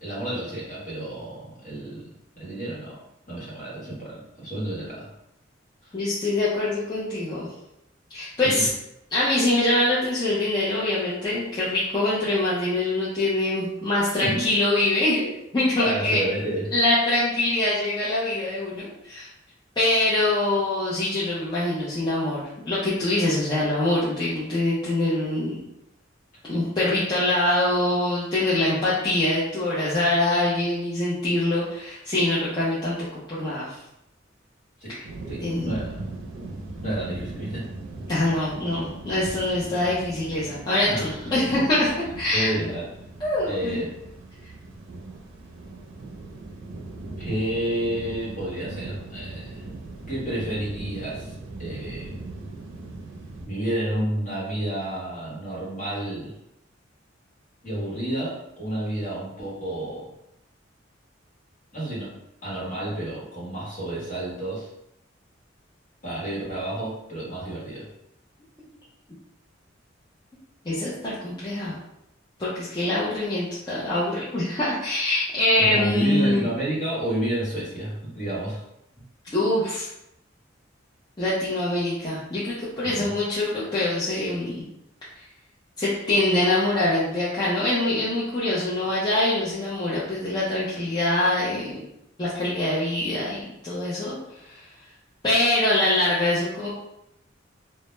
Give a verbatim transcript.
El amor de los cien, pero el, el dinero no, no me llama la atención para absolutamente nada. Yo estoy de acuerdo contigo. ¿Y Pues a mí sí me llama la atención el dinero, obviamente. Qué rico, entre más dinero uno tiene, más tranquilo vive. Como que absolutamente? la tranquilidad llega a la vida de uno. Pero sí, yo no me imagino sin amor. Lo que tú dices, o sea, el amor de, de tener un, un perrito al lado, tener la empatía de tu abrazar a alguien y sentirlo. Sí, no lo cambio tampoco por nada. Sí, sí, En- una, una gran difícil, ¿viste? ah, no, no, no, esto no está difícil esa. Ahora tú. No, eh, ah, eh, ¿qué podría ser? Eh, ¿qué preferirías? Eh, ¿vivir en una vida normal y aburrida o una vida un poco, no sé si no, anormal, pero con más sobresaltos para arriba y para abajo, pero más divertido? Esa está compleja, porque es que el aburrimiento está aburre. Es como vivir en Em, Latinoamérica o vivir en Suecia, digamos. uf, Latinoamérica. Yo creo que por eso muchos europeos se, se tienden a enamorar de acá, ¿no? Es muy, es muy curioso, uno va allá y uno se enamora pues de la tranquilidad, de la calidad de vida y todo eso, pero a la larga eso como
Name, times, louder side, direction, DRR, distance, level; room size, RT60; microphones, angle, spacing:
voice 1, 0.0-2.1 2.4-3.0 3.3-5.1 5.8-6.0 8.4-8.7 14.2-14.4 15.8-16.7 34.8-35.0 35.3-36.0 36.8-37.7 40.8-41.3 41.6-41.7 42.3-42.9 43.5-43.9 47.2-49.6 50.1-52.2 53.4-56.3 57.6-60.1 61.7-62.1 62.4-64.7 66.0-67.9 75.5-78.6 82.8-83.1, right 1 dB, 40° left, -7 dB, 1.0 m, -30 dB
voice 2, 5.9-7.5 8.1-8.7 9.1-16.2 16.7-19.3 19.8-25.5 26.5-33.7 34.9-35.1 35.4-35.8 38.1-41.9 42.2-42.5 43.2-43.8 70.6-71.8 72.4-76.5 79.2-79.9 81.2-84.6 85.8-91.8 92.2-94.2 94.5-94.6 95.2-96.7, left 1 dB, 25° left, -10 dB, 0.5 m, -24 dB
sound 1, 35.0-53.5, right 2 dB, 80° right, 0.5 m, -39 dB
2.1 x 2.1 x 2.9 m, 0.82 s
head